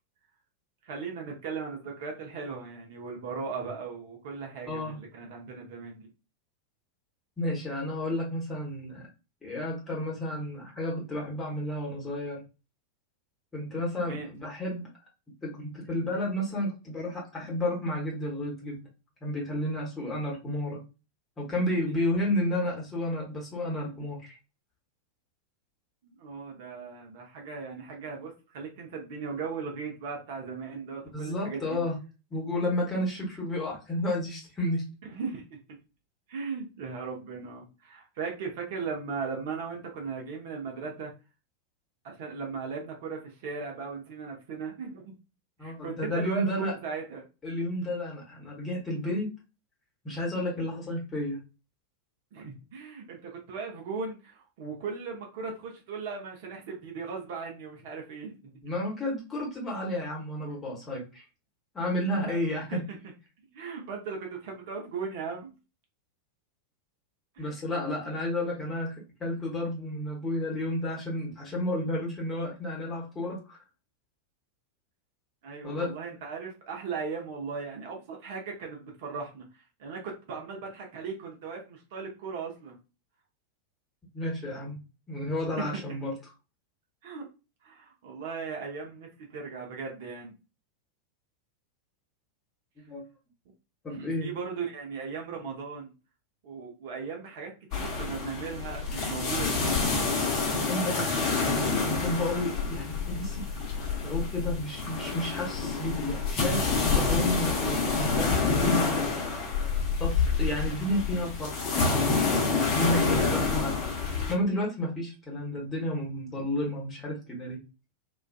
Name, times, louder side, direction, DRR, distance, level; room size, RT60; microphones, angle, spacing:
voice 1, 0.8-6.1 14.1-14.3 21.7-22.0 26.0-31.8 35.1-35.6 36.3-41.1 42.0-45.1 45.6-47.2 52.3-58.4 62.1-63.0 63.5-65.5 67.3-67.5 75.4-79.4 79.8-82.8 85.6-85.8 87.0-87.3 87.6-90.3 93.9-95.9 96.4-100.7 112.9-113.3, right 5 dB, 50° right, 0 dB, 0.6 m, -37 dB
voice 2, 7.4-9.1 9.4-12.4 13.5-14.9 15.4-18.9 19.2-20.8 21.4-24.4 31.1-32.0 32.3-34.8 45.6-46.7 47.4-49.3 50.0-51.4 58.6-61.2 61.7-62.8 67.4-73.6 75.6-76.0 84.1-84.8 85.1-86.1 92.9-93.0 93.8-94.3 100.4-103.4 104.0-106.6 106.9-109.0 110.0-111.9 112.5-113.7 114.3-117.6, left 1 dB, 20° left, -3 dB, 1.1 m, -31 dB
sound 1, 97.7-114.3, left 4 dB, 35° left, 0.8 m, -28 dB
2.4 x 2.3 x 2.3 m, 0.30 s
figure-of-eight pair, 90°, 0 cm